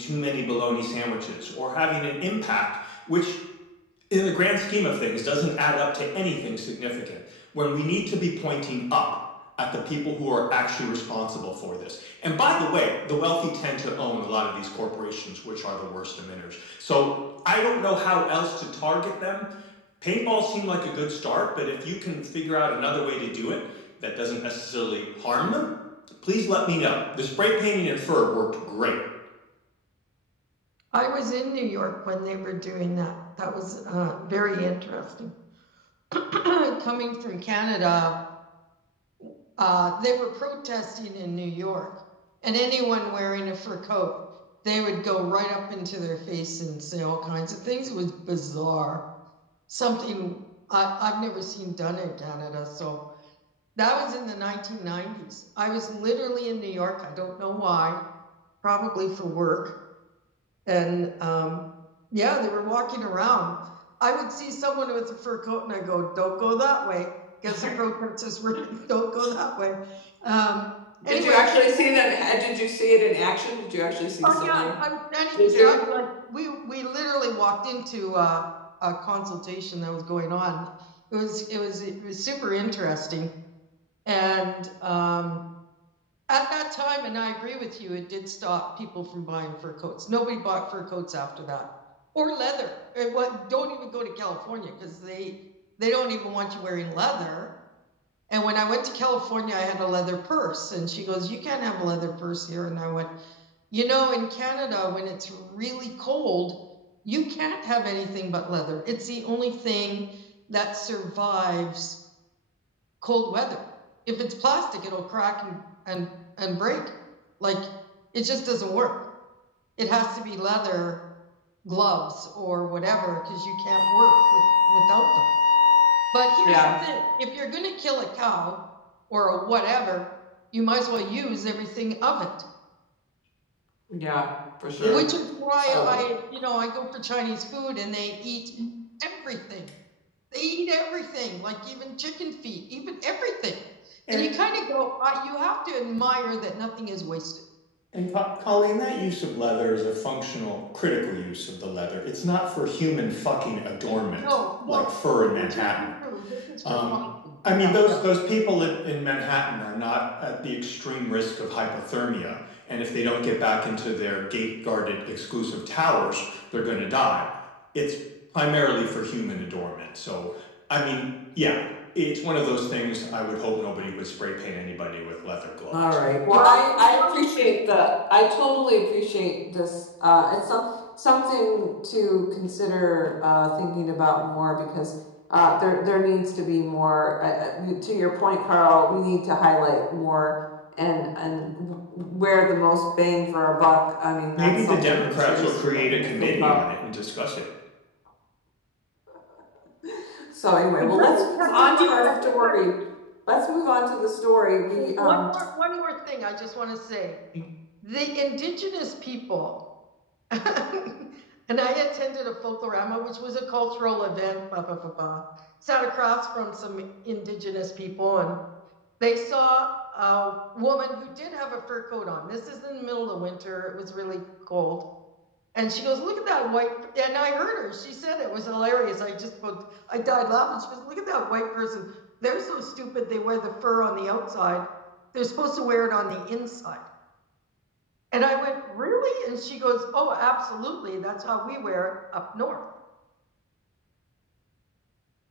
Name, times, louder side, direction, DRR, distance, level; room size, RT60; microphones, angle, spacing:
voice 1, 0.0-3.4 4.1-9.1 9.6-17.1 17.4-19.5 20.0-25.7 26.2-29.0 134.8-134.9 144.1-144.3 147.9-154.2 154.7-156.9 157.4-167.3 167.7-168.0 168.3-171.1 171.4-171.7 172.0-175.8 194.4-197.5, left 2 dB, 30° left, -1 dB, 0.6 m, -26 dB
voice 2, 30.9-35.3 36.1-38.2 39.2-39.3 39.6-41.9 42.4-44.1 44.6-49.0 49.7-50.4 50.7-53.0 53.8-58.0 58.6-59.7 60.7-61.6 62.1-63.5 64.0-67.1 67.4-70.7 71.0-71.9 74.2-78.4 78.8-80.7 81.1-83.3 84.1-85.4 86.3-91.6 92.1-95.3 95.8-97.5 98.3-103.3 103.7-106.6 107.0-110.2 110.5-112.0 113.0-113.6 114.1-116.1 116.4-116.8 117.4-117.6 118.1-118.9 119.8-121.0 121.6-124.4 124.7-125.2 126.1-128.6 129.1-130.0 130.5-132.3 134.9-138.4 139.0-139.7 140.3-143.5 143.9-147.3 154.2-158.0 176.3-177.1 200.8-202.1 202.4-202.7 204.8-207.2 207.8-209.5 210.3-210.8 211.5-215.2 215.6-218.4 219.0-219.7 219.9-224.2 224.5-224.8 225.5-229.6 229.9-231.8 232.2-234.6 235.1-236.8 238.1-242.6, right 3 dB, 50° right, 6 dB, 0.4 m, -27 dB
voice 3, 71.1-74.6 75.4-75.8 126.4-126.8 133.9-134.3 134.6-135.0 135.7-135.9 138.5-138.6 175.7-180.6 181.0-184.9 185.3-190.3 190.8-196.5 199.8-201.1 201.4-202.7 203.3-205.3 207.3-207.4, left 2 dB, 80° left, 1 dB, 0.7 m, -21 dB
Wind instrument woodwind instrument, 122.7-127.1, left 6 dB, 90° right, 0.9 m, -19 dB
4.5 x 4.3 x 2.3 m, 1.0 s
head